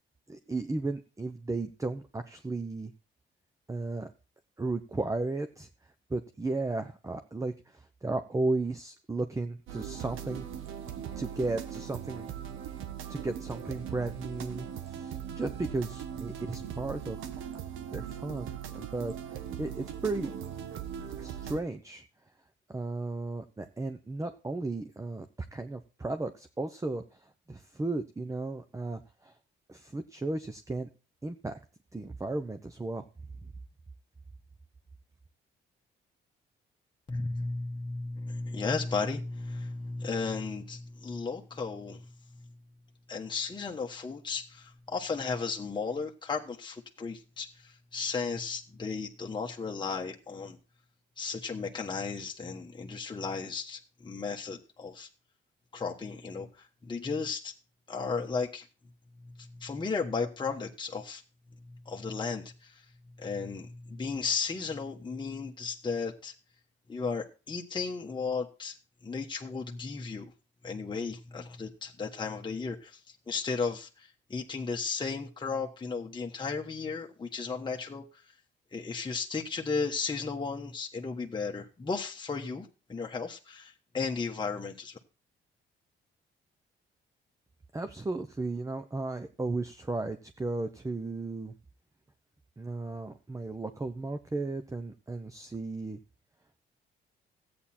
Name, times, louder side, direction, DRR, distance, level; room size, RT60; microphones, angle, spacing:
voice 1, 0.3-2.9 3.7-4.1 4.6-5.7 6.1-10.4 11.2-12.2 13.1-17.2 17.9-20.3 21.2-22.0 22.7-25.3 25.5-29.3 29.7-30.9 31.2-31.6 31.9-33.1 33.4-33.5 87.7-91.5 92.6-96.0, right 2 dB, 15° right, 8 dB, 0.9 m, -35 dB
sound 1, 9.7-21.6, right 9 dB, 85° right, 1.3 m, -40 dB
voice 2, 37.1-42.0 43.1-50.6 51.2-55.1 55.7-57.5 57.9-58.7 59.2-61.2 61.7-62.7 63.2-66.3 66.9-68.8 69.0-70.3 70.6-73.0 73.3-78.0 78.7-85.0, left 4 dB, 25° left, 1 dB, 1.3 m, -35 dB
13.5 x 8.7 x 4.4 m, 0.34 s
cardioid pair, 90°, 20 cm